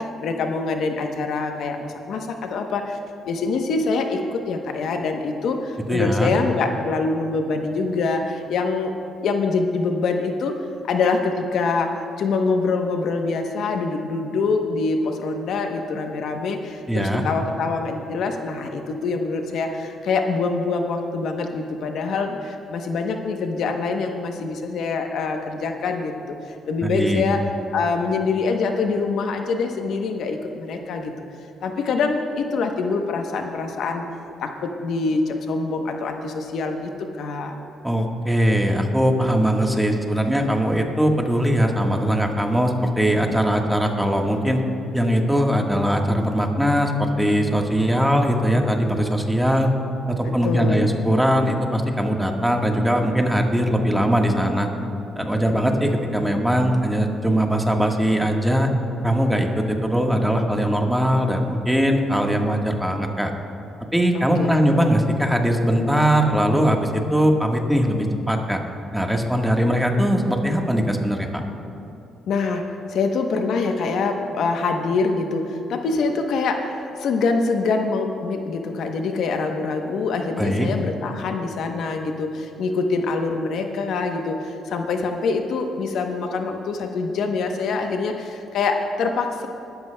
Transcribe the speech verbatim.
mereka mau ngadain acara kayak masak-masak atau apa, biasanya sih saya ikut ya, Kak, ya, dan itu Gitu menurut ya? saya nggak terlalu membebani juga. Yang yang menjadi beban itu adalah ketika cuma ngobrol-ngobrol biasa, duduk-duduk di pos ronda gitu rame-rame, terus Iya. ketawa-ketawa nggak jelas, nah itu tuh yang menurut saya kayak buang-buang waktu banget gitu. Padahal masih banyak nih kerjaan lain yang masih bisa saya, eee, kerjakan gitu. Lebih baik saya, Baik. eee, menyendiri aja atau di rumah aja deh sendiri nggak ikut mereka gitu. Tapi kadang itulah timbul perasaan-perasaan takut dicap sombong atau antisosial gitu, Kak. Oke, aku paham banget sih. Sebenarnya kamu itu peduli ya sama tetangga kamu seperti acara-acara kalau mungkin yang itu adalah acara bermakna seperti sosial gitu ya, tadi bakti sosial ataupun mungkin ada yang Betul. syukuran itu pasti kamu datang dan juga mungkin hadir lebih lama di sana. Dan wajar banget sih ketika memang hanya cuma basa-basi aja kamu gak ikut itu tuh adalah hal yang normal dan mungkin hal yang wajar banget, Kak. Tapi kamu Oke. pernah nyoba nggak sih Kak, hadir sebentar, lalu habis itu pamit nih lebih cepat Kak? Nah respon dari mereka tuh seperti apa nih Kak sebenarnya Kak? Nah, saya tuh pernah ya kayak hadir gitu, tapi saya tuh kayak segan-segan mau pamit gitu, Kak. Jadi kayak ragu-ragu, akhirnya saya Baik. bertahan di sana gitu, ngikutin alur mereka gitu. Sampai-sampai itu bisa memakan waktu satu jam ya, saya akhirnya kayak terpaksa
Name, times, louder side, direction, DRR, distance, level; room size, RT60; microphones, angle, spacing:
voice 1, 0.0-3.0 3.2-8.9 9.2-10.6 10.8-11.9 12.2-26.1 26.7-27.4 27.7-31.1 31.6-34.0 34.4-37.6 50.2-50.9 64.1-64.7 72.3-89.5, left 4 dB, 70° left, 4 dB, 0.9 m, -25 dB
voice 2, 5.9-6.3 16.9-17.2 26.8-27.2 37.8-44.6 44.9-49.7 50.1-54.7 55.1-58.7 59.0-63.3 63.9-68.6 68.9-71.4 80.4-80.7, equal, 5° right, 2 dB, 1.4 m, -20 dB
21.0 x 13.0 x 2.2 m, 2.8 s
cardioid pair, 90°, 0 cm